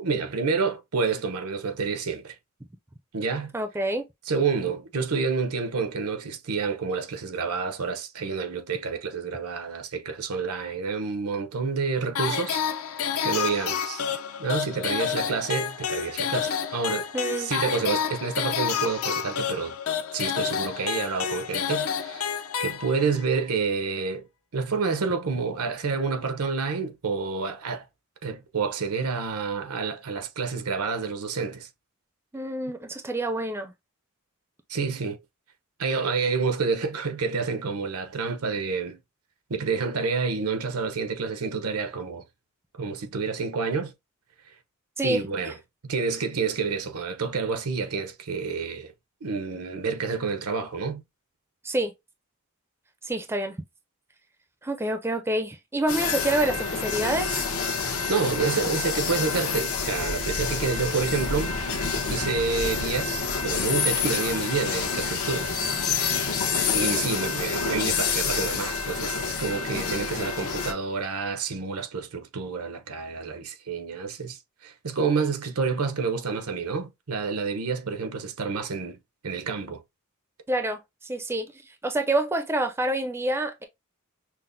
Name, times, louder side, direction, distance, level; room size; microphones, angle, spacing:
voice 1, 0.0-2.4 3.1-3.5 4.3-12.6 13.0-14.1 14.4-17.1 17.4-19.7 20.1-24.3 24.5-27.9 28.2-31.7 34.7-35.2 35.8-39.0 39.5-42.2 42.8-43.9 45.0-45.5 45.8-48.9 49.2-51.0 58.1-61.6 62.1-65.5 65.8-66.3 66.7-79.0 79.2-79.8, right 5 dB, 85° right, 0.8 m, -29 dB
voice 2, 3.5-4.1 17.1-17.5 32.3-33.7 45.0-45.3 51.6-51.9 53.0-53.6 54.6-57.4 80.5-83.7, right 1 dB, 10° right, 0.4 m, -27 dB
sound 1, 12.1-23.3, left 8 dB, 70° left, 0.5 m, -29 dB
sound 2, 55.9-70.7, left 5 dB, 85° left, 1.0 m, -28 dB
5.8 x 2.1 x 2.6 m
head